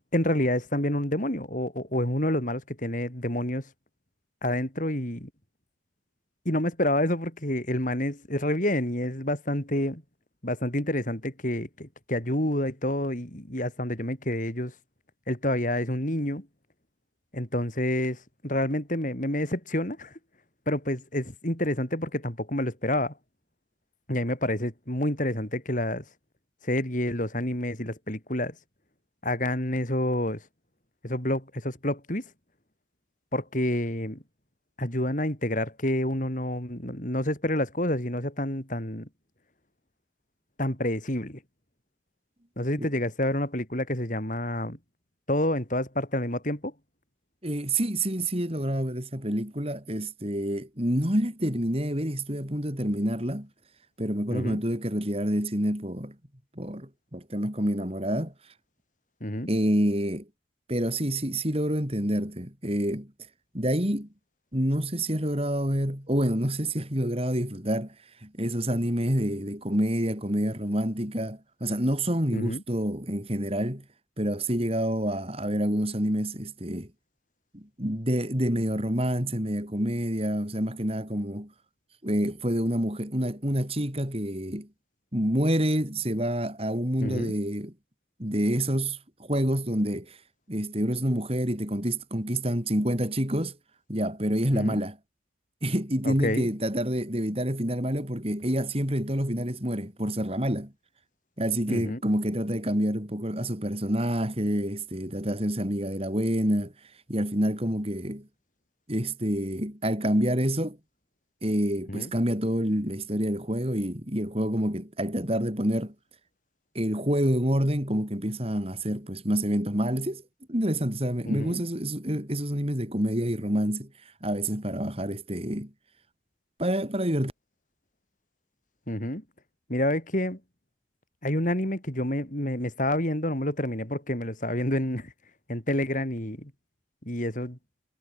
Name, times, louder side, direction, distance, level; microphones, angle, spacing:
voice 1, 0.1-3.6 4.4-5.3 6.5-10.0 10.4-14.7 15.3-16.5 17.3-20.1 20.7-23.1 24.1-26.0 26.6-28.5 29.2-30.4 31.0-32.2 33.3-34.2 34.8-39.1 40.6-41.4 42.6-44.8 45.3-46.7 54.3-54.6 59.2-59.5 72.3-72.6 87.0-87.3 94.5-94.8 96.0-96.5 101.7-102.0 111.9-112.1 121.3-121.6 128.9-129.2 129.7-130.4 131.2-135.1 135.5-136.5 137.1-137.6, left 1 dB, 45° left, 5.1 m, -28 dB
voice 2, 47.4-53.5 54.0-56.1 56.6-58.3 59.5-60.2 60.7-63.1 63.5-64.1 64.5-67.9 68.2-73.8 74.2-76.9 77.5-81.5 82.0-84.7 85.1-87.7 88.2-90.2 90.5-93.6 93.9-95.0 95.6-100.7 101.4-106.7 107.1-108.3 108.9-110.8 111.4-115.9 116.7-120.2 120.5-123.9 124.2-125.7 126.6-127.3, equal, 30° right, 6.4 m, -27 dB
head